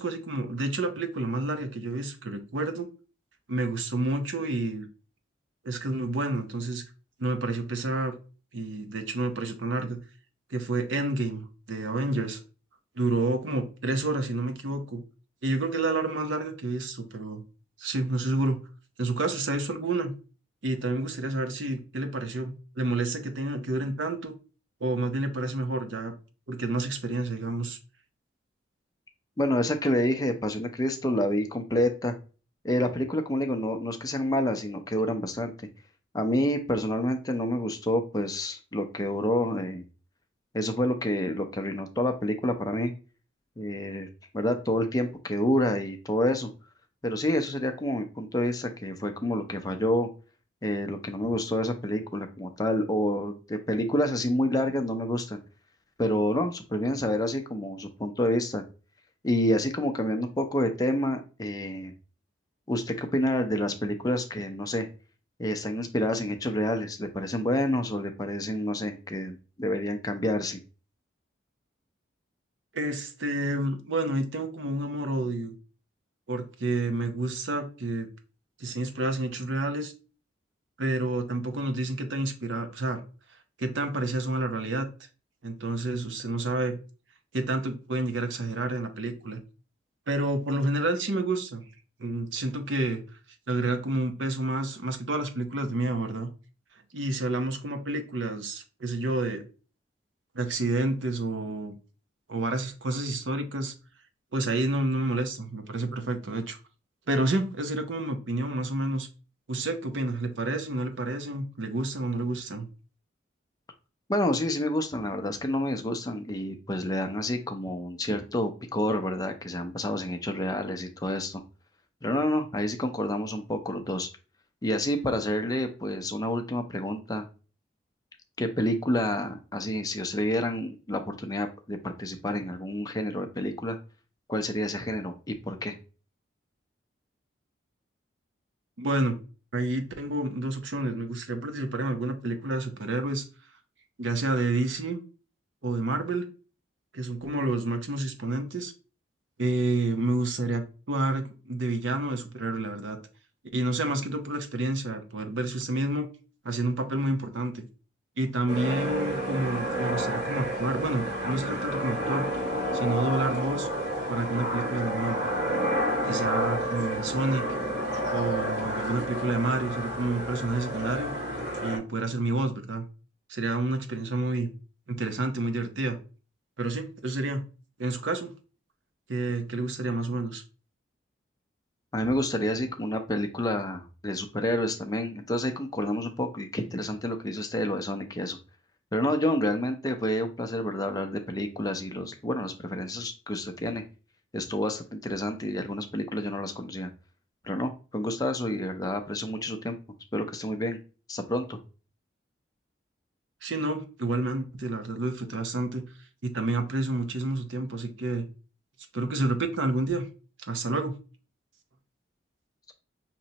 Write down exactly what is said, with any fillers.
así como, de hecho la película más larga que yo he visto, que recuerdo, me gustó mucho y es que es muy bueno, entonces no me pareció pesada y de hecho no me pareció tan larga, que fue Endgame de Avengers. Duró como tres horas, si no me equivoco, y yo creo que es la lar- más larga que he visto, pero sí, no estoy seguro. En su caso, ¿está visto alguna? Y también me gustaría saber si, ¿qué le pareció? ¿Le molesta que tengan que duren tanto? ¿O más bien le parece mejor ya, porque es más experiencia, digamos? Bueno, esa que le dije de Pasión de Cristo la vi completa. Eh, la película, como le digo, no, no es que sean malas, sino que duran bastante. A mí personalmente no me gustó pues lo que duró. Eh, eso fue lo que, lo que arruinó toda la película para mí, eh, ¿verdad? Todo el tiempo que dura y todo eso. Pero sí, eso sería como mi punto de vista, que fue como lo que falló, eh, lo que no me gustó de esa película como tal, o de películas así muy largas no me gustan. Pero no, súper bien saber así como su punto de vista. Y así como cambiando un poco de tema, eh, ¿usted qué opina de las películas que, no sé, eh, están inspiradas en hechos reales? ¿Le parecen buenos o le parecen, no sé, que deberían cambiarse? Este, bueno, ahí tengo como un amor-odio, porque me gusta que, que estén inspiradas en hechos reales, pero tampoco nos dicen qué tan inspiradas, o sea, qué tan parecidas son a la realidad. Entonces, usted no sabe qué tanto pueden llegar a exagerar en la película. Pero por lo general sí me gusta. Mm, Siento que le agrega como un peso más, más que todas las películas de miedo, ¿verdad? Y si hablamos como películas, qué sé yo, de, de accidentes o, o varias cosas históricas, pues ahí no, no me molesta, me parece perfecto, de hecho. Pero sí, esa sería como mi opinión, más o menos. ¿Usted qué opina? ¿Le parecen, no le parecen? ¿Le gustan o no le gustan? Bueno, sí, sí me gustan, la verdad es que no me disgustan y pues le dan así como un cierto picor, ¿verdad? Que sean basados en hechos reales y todo esto. Pero no, no, ahí sí concordamos un poco los dos. Y así para hacerle pues una última pregunta, ¿qué película, así, si ustedes dieran la oportunidad de participar en algún género de película, cuál sería ese género y por qué? Bueno, ahí tengo dos opciones. Me gustaría participar en alguna película de superhéroes, ya sea de D C o de Marvel, que son como los máximos exponentes. Eh, me gustaría actuar de villano, de superhéroe, la verdad. Y no sé, más que todo por la experiencia, poder verse usted mismo haciendo un papel muy importante. Y también como me gustaría como actuar, bueno, no sería tanto como actor, sino doblar voz para alguna película animada, quizá como de Sonic o alguna película de Mario, sería como un personaje secundario y poder hacer mi voz, ¿verdad? Sería una experiencia muy interesante, muy divertida. Pero sí, eso sería. En su caso, ¿qué, qué le gustaría más o menos? A mí me gustaría así como una película de superhéroes también. Entonces ahí concordamos un poco y qué interesante lo que dice usted de lo de Sonic y eso. Pero no, John, realmente fue un placer, ¿verdad? Hablar de películas y los, bueno, las preferencias que usted tiene. Estuvo bastante interesante y algunas películas yo no las conocía. Pero no, fue un gustazo y de verdad aprecio mucho su tiempo. Espero que esté muy bien. Hasta pronto. Sí, no, igualmente, la verdad lo disfruté bastante y también aprecio muchísimo su tiempo, así que espero que se repita algún día. Hasta luego.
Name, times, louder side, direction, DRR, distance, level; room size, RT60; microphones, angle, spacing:
voice 1, 0.0-2.9 3.5-4.9 5.6-6.8 7.2-8.1 8.5-10.0 10.5-12.4 13.0-15.0 15.4-17.4 17.8-18.6 19.0-20.1 20.6-24.3 24.8-26.1 26.5-27.8 72.7-75.6 76.3-78.1 78.6-79.9 80.8-83.0 83.6-84.9 85.4-86.8 87.3-89.4 90.1-91.6 92.0-93.0 93.5-96.3 96.9-99.4 100.3-101.8 102.3-103.7 104.3-106.6 107.1-109.1 109.5-112.7 138.8-139.2 139.5-143.2 144.0-145.0 145.6-146.3 146.9-148.7 149.4-153.0 153.5-156.1 156.4-157.6 158.2-162.3 162.7-163.7 164.1-165.2 166.0-167.5 168.1-171.1 171.6-172.9 173.3-174.5 174.9-176.0 176.6-177.4 177.8-178.3 179.1-180.4 203.4-205.8 206.2-208.3 208.9-210.1 210.5-210.9, right 2 dB, 85° right, 6 dB, 0.7 m, -29 dB
voice 2, 29.4-32.1 32.6-35.5 36.1-39.8 40.5-42.9 43.6-44.1 44.3-46.5 47.0-50.1 50.6-55.4 56.0-58.6 59.2-61.9 62.7-64.9 65.4-70.6 114.1-121.4 122.0-124.1 124.6-127.3 128.4-133.8 134.3-135.8 181.9-188.4 188.9-193.8 194.3-196.9 197.4-199.8 200.1-200.8 201.1-201.6, left 1 dB, 20° left, 6 dB, 0.5 m, -28 dB
sound 1, 158.5-171.8, equal, 65° right, 1.6 m, -30 dB
5.2 x 3.0 x 2.8 m, 0.34 s
head